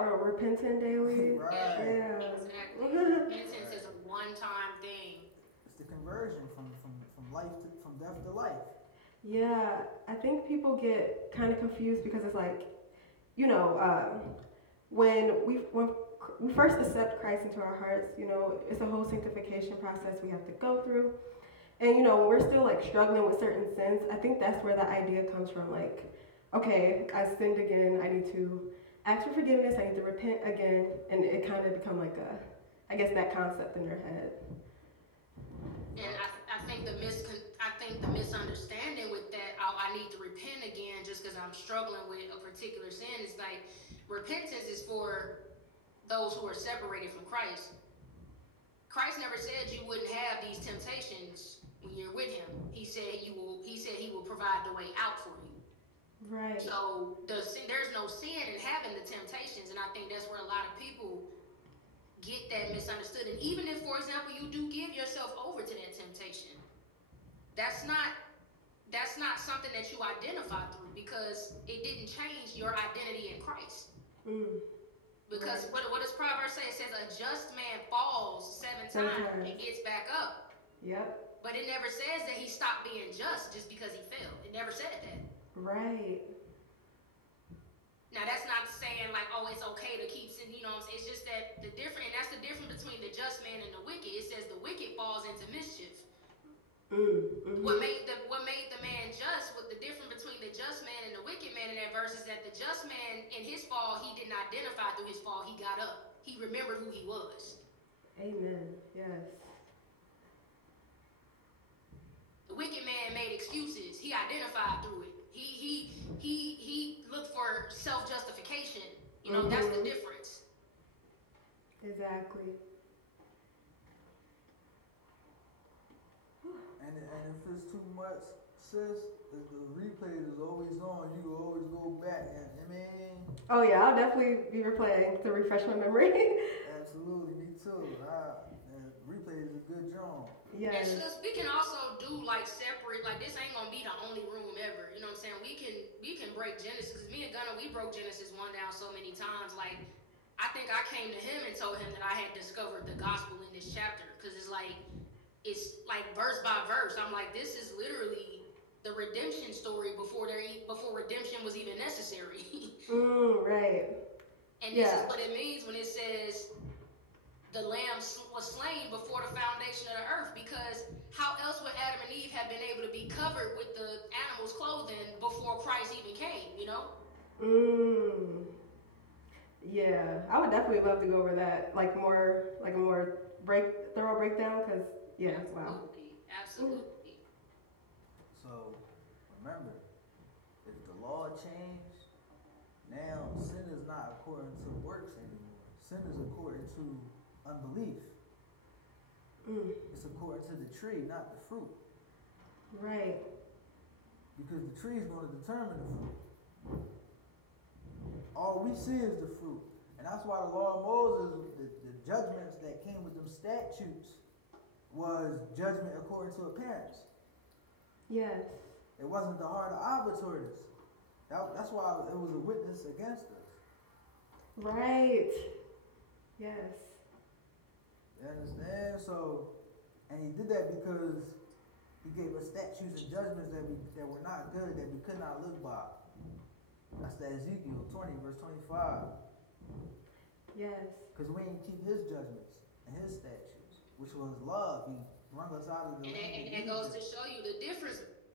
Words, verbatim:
Uh, repenting daily. Right. Yeah. Exactly. Repentance is a one-time thing. It's the conversion from, from, from life to from death to life. Yeah, I think people get kind of confused because it's like, you know, uh, when we when we first accept Christ into our hearts, you know, it's a whole sanctification process we have to go through. And, you know, when we're still, like, struggling with certain sins, I think that's where the idea comes from. Like, okay, I sinned again. I need to ask for forgiveness. I need to repent again. And it kind of become like a, I guess, that concept in their head. And I, I think the mis I think the misunderstanding with that, oh, I need to repent again just because I'm struggling with a particular sin, is like, repentance is for those who are separated from Christ. Christ never said you wouldn't have these temptations when you're with him. He said you will. He said he will provide the way out for you. Right. So the sin, there's no sin in having the temptations, and I think that's where a lot of people get that misunderstood. And even if, for example, you do give yourself over to that temptation, that's not that's not something that you identify through, because it didn't change your identity in Christ. Mm. Because right. what, what does Proverbs say? It says a just man falls seven times and gets back up. Yep. But it never says that he stopped being just just because he fell. It never said that. Right. Now that's not saying like, oh, it's okay to keep sinning, you know what I'm saying? It's just that the difference, and that's the difference between the just man and the wicked. It says the wicked falls into mischief. Mm, mm-hmm. What made the what made the man just, what the difference between the just man and the wicked man in that verse is that the just man, in his fall, he didn't identify through his fall. He got up. He remembered who he was. Amen. Yes. The wicked man made excuses. He identified through it. He he he he looked for self-justification. You know, mm-hmm. that's the difference. Exactly. And, and if it's too much, sis, the, the replay is always on. You can always go back. And, I mean... Oh, yeah, I'll definitely be replaying to refresh my memory. Absolutely, me too. I, and replay is a good job. Yes. And sis, we can also do, like, separate, like, this ain't going to be the only room ever. You know what I'm saying? We can we can break Genesis. Because me and Gunnar, we broke Genesis one down so many times. Like, I think I came to him and told him that I had discovered the gospel in this chapter. Because it's like... It's like verse by verse. I'm like, this is literally the redemption story before there before redemption was even necessary. mm, right. And this yeah. is what it means when it says the lamb was slain before the foundation of the earth. Because how else would Adam and Eve have been able to be covered with the animal's clothing before Christ even came? You know. Mm. Yeah, I would definitely love to go over that, like more, like a more break thorough breakdown, because. Yeah, absolutely. Wow. Absolutely. So, remember, if the law changed, now sin is not according to works anymore. Sin is according to unbelief. Mm. It's according to the tree, not the fruit. Right. Because the tree is going to determine the fruit. All we see is the fruit. And that's why the law of Moses, the, the judgments that came with them statutes, was judgment according to appearance. Yes. It wasn't the heart of arbitrators. That, that's why it was a witness against us. Right. Yes. You understand? So, and he did that because he gave us statutes and judgments that we that were not good, that we could not live by. That's the Ezekiel twenty, verse twenty-five. Yes. Because we didn't keep his judgments and his statutes, which was love. He brought us out of the and land. And that goes to show you the difference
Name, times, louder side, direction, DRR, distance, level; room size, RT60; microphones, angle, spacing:
voice 1, 0.0-1.4 1.8-3.5 9.2-12.5 13.4-14.3 14.9-15.9 16.2-21.1 21.8-26.1 26.5-28.6 29.0-32.5 32.9-34.6 35.4-36.0 36.6-36.7 38.0-38.5 56.2-56.7 74.2-74.6 75.3-75.6 78.9-79.5 80.8-81.1 85.5-86.3 96.9-97.8 108.2-109.5 119.3-119.9 121.8-122.6 126.4-126.6 127.1-127.2 133.5-136.7 140.5-141.0 152.9-153.1 153.7-153.8 162.9-163.9 164.7-165.1 166.6-166.7 177.4-178.5 179.6-183.1 183.4-183.6 184.0-184.8 185.2-185.8 186.6-186.8 193.1-193.5 194.6-194.8 196.0-196.2 199.4-199.7 202.7-203.2 205.8-206.1 206.6-206.8 207.8-208.2 218.1-218.5 224.6-225.5 226.4-226.7 228.4-228.6 236.9-237.1 237.7-237.8 239.7-239.9 240.5-240.9, left 1 dB, 15° right, -2 dB, 2.0 m, -31 dB
voice 2, 1.0-2.0 3.5-3.9 5.9-8.6 35.9-36.2 126.8-128.3 128.6-133.3 136.6-140.3 188.4-188.8 189.3-189.8 190.7-192.0 192.9-197.1 197.4-198.1 199.9-201.7 204.4-206.1 208.3-209.6 210.0-214.2 214.9-217.0 219.0-220.5 221.3-223.4 228.2-229.4 230.1-231.3 232.0-235.9 237.0-239.0 241.2-242.4 242.9-243.4 244.0-247.0, left 3 dB, 75° left, 2 dB, 1.8 m, -40 dB
voice 3, 2.2-3.0 3.3-5.3 36.0-45.3 46.0-47.7 48.9-51.6 51.8-55.5 56.6-61.2 62.2-66.6 67.5-68.1 68.9-73.8 75.3-80.3 81.4-85.2 88.1-96.0 97.6-106.0 106.2-107.5 112.5-118.9 119.2-120.4 140.7-149.9 150.4-154.8 155.4-158.4 158.8-163.0 164.6-166.5 167.5-170.8 171.1-176.9 185.3-187.2 192.8-193.0 244.0-244.1 246.0-248.0, left 1 dB, 50° left, -1 dB, 2.6 m, -40 dB
21.0 x 7.5 x 3.0 m, 0.99 s
omnidirectional pair, 1.3 m